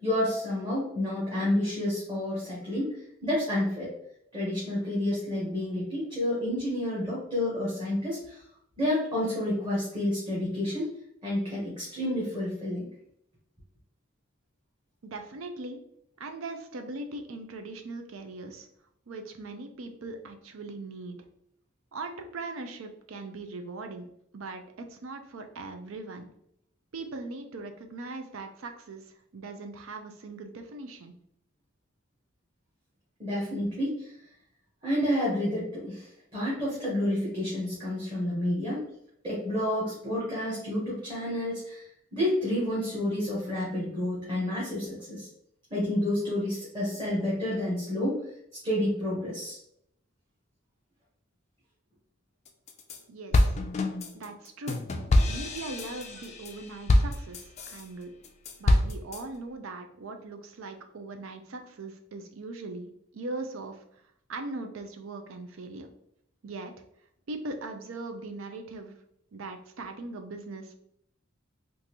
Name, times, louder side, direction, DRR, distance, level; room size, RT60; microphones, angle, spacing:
voice 1, 0.0-2.9 3.2-3.9 4.3-8.4 8.8-10.9 11.2-12.9 33.2-34.1 34.8-38.8 39.2-41.9 42.1-45.3 45.7-48.2 48.6-49.6, left 1 dB, 20° right, -7 dB, 1.1 m, -29 dB
voice 2, 15.0-15.8 16.2-18.7 19.1-21.2 21.9-24.1 24.3-26.3 26.9-31.1 53.1-53.5 54.1-54.8 55.3-58.1 58.6-63.8 64.3-65.9 66.4-66.7 67.3-69.0 69.3-70.8, right 2 dB, 75° right, 6 dB, 0.5 m, -40 dB
sound 1, 52.5-53.0 53.3-57.8 58.2-59.2, left 1 dB, 35° left, 0.4 m, -26 dB
3.7 x 2.5 x 2.9 m, 0.73 s
head